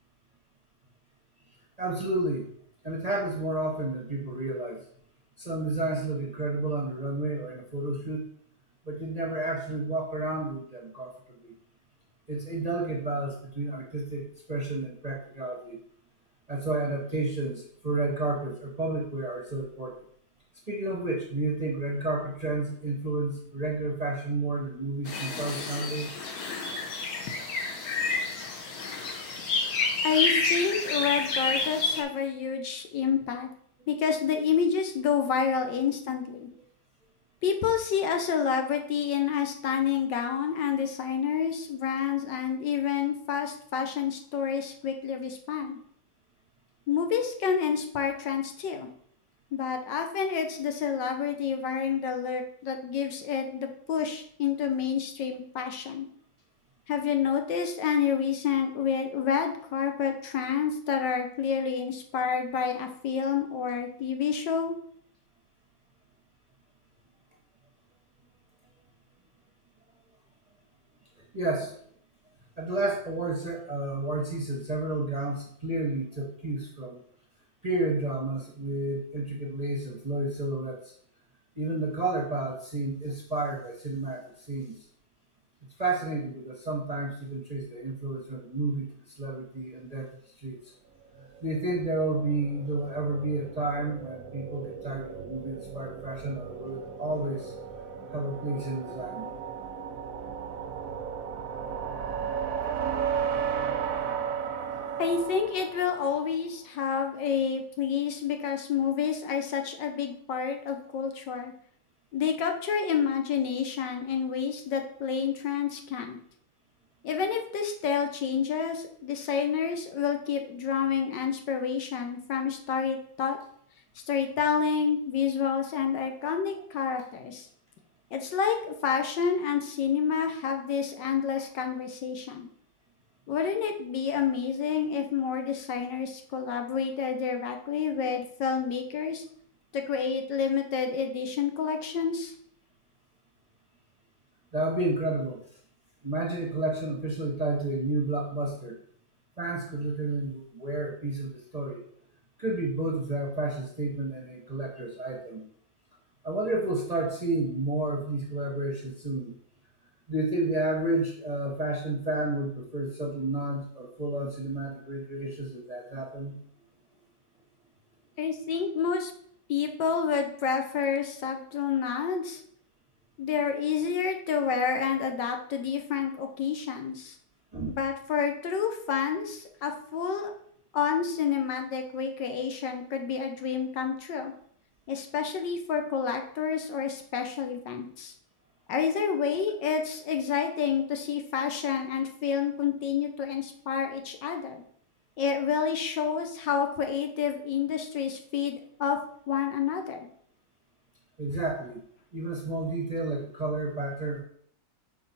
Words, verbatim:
Absolutely, and it happens more often than people realize. Some designs look incredible on the runway or in a photo shoot, but you never actually walk around with them comfortably. It's a delicate balance between artistic expression and practicality. That's why adaptations for red carpets or public wear are so important. Speaking of which, do you think red carpet trends influence regular fashion more than movies and songs nowadays? I think red carpets have a huge impact because the images go viral instantly. People see a celebrity in a stunning gown, and designers, brands, and even fast fashion stores quickly respond. Movies can inspire trends too, but often it's the celebrity wearing the look that gives it the push into mainstream fashion. Have you noticed any recent re- red carpet trends that are clearly inspired by a film or T V show? Yes, at the last award, se- uh, award season, several gowns clearly took cues from period dramas with intricate lace and flowy silhouettes. Even the color palette seemed inspired by cinematic scenes. It's fascinating because sometimes you can trace the influence from the movie to the celebrity and then to the streets. Do you think there will be there will ever be a time when people get tired of movie inspired fashion or will it always have a place in design? I think it will always have a place because movies are such a big part of culture. They capture imagination in ways that plain trends can't. Even if the style changes, designers will keep drawing inspiration from story storytelling, visuals, and iconic characters. It's like fashion and cinema have this endless conversation. Wouldn't it be amazing if more designers collaborated directly with filmmakers to create limited edition collections? That would be incredible. Imagine a collection officially tied to a new blockbuster. Fans could literally wear a piece of the story. Could be both a fashion statement and a collector's item. I wonder if we'll start seeing more of these collaborations soon. Do you think the average uh, fashion fan would prefer subtle nods or full-on cinematic recreations if that happened? I think most people would prefer subtle nods. They're easier to wear and adapt to different occasions. But for true fans, a full on cinematic recreation could be a dream come true, especially for collectors or special events. Either way, it's exciting to see fashion and film continue to inspire each other. It really shows how creative industries feed off one another. Exactly. Even a small detail like color pattern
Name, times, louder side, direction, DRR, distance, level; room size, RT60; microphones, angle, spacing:
voice 1, 1.8-2.5 2.8-4.9 5.4-8.2 8.8-11.1 11.4-11.5 12.3-15.8 16.5-20.0 20.7-26.1 71.3-71.8 72.6-77.0 77.6-80.9 81.6-84.8 85.8-88.9 89.2-90.1 90.4-90.6 91.4-97.5 98.1-99.3 144.5-145.4 146.0-148.8 149.4-151.8 152.4-155.4 156.2-159.3 160.1-166.4 177.5-177.8 201.2-201.8 202.1-204.2, right 2 dB, 30° right, -1 dB, 0.7 m, -31 dB
sound 1, 25.1-32.0, left 4 dB, 60° left, 1.3 m, -29 dB
voice 2, 30.0-33.5 33.9-36.5 37.4-45.8 46.9-48.9 49.5-56.1 56.9-64.7 105.0-111.5 112.1-116.2 117.0-123.4 124.1-127.5 128.1-132.5 133.3-139.2 139.7-142.3 168.2-169.1 169.5-172.4 173.2-177.2 177.7-180.3 180.7-184.3 184.9-188.1 188.7-194.6 195.2-199.0 199.3-200.1, left 7 dB, 80° left, 5 dB, 1.5 m, -29 dB
sound 2, 91.2-106.4, right 7 dB, 65° right, 0.9 m, -35 dB
6.1 x 4.7 x 4.1 m, 0.63 s
omnidirectional pair, 1.9 m